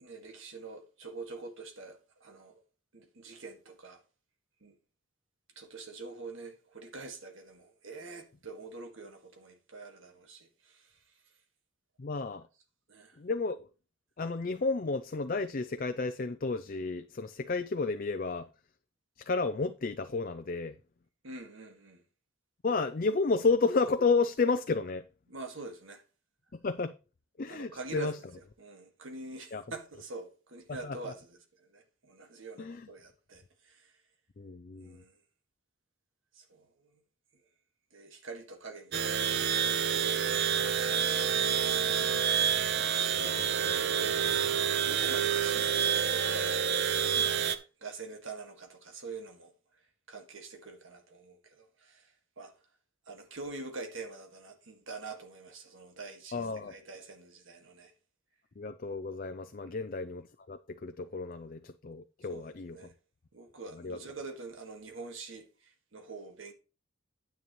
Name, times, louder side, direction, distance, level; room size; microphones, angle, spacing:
voice 1, 0.0-2.5 2.9-4.0 4.6-4.7 5.6-11.1 12.9-13.2 21.2-22.0 25.3-26.0 27.5-33.9 34.8-35.2 36.3-36.7 37.9-41.7 44.4-52.5 53.1-57.9 59.6-59.8 62.3-62.9 63.3-66.5, right 3 dB, 65° right, 1.8 m, -46 dB
voice 2, 12.0-12.4 13.2-13.7 14.2-18.5 19.3-20.8 22.6-25.1 26.6-26.9 27.4-28.2 29.5-29.6 30.7-31.1 32.6-32.9 34.4-35.0 43.2-44.5 56.3-56.7 58.6-62.8 63.8-64.0, left 4 dB, 40° left, 0.4 m, -32 dB
sound 1, 38.9-47.6, right 8 dB, 50° right, 0.8 m, -28 dB
9.7 x 9.0 x 3.1 m
head